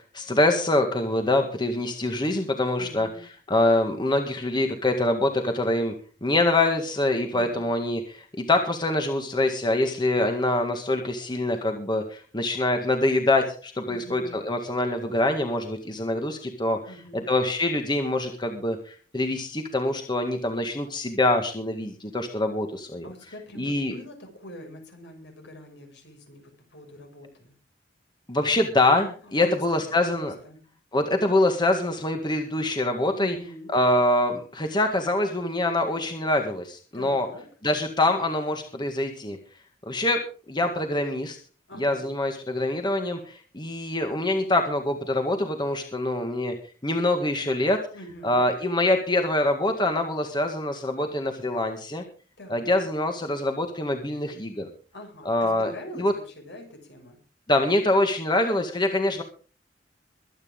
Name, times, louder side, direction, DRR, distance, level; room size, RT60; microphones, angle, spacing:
voice 1, 0.1-3.1 3.5-5.9 6.2-8.0 8.4-16.8 17.1-23.1 23.6-23.9 28.3-30.3 30.9-33.4 33.7-37.3 37.6-39.4 39.9-41.4 41.8-46.5 46.8-47.8 48.2-52.0 52.5-54.7 55.3-56.1 57.5-59.2, left 1 dB, 25° left, 5 dB, 1.8 m, -25 dB
voice 2, 2.8-3.2 13.9-14.4 16.9-17.3 23.0-27.6 29.2-30.6 33.2-33.7 36.9-37.4 41.7-42.1 47.9-48.5 52.4-52.8 54.9-57.2, equal, 70° left, 4 dB, 6.4 m, -44 dB
23.0 x 9.4 x 3.8 m, 0.39 s
head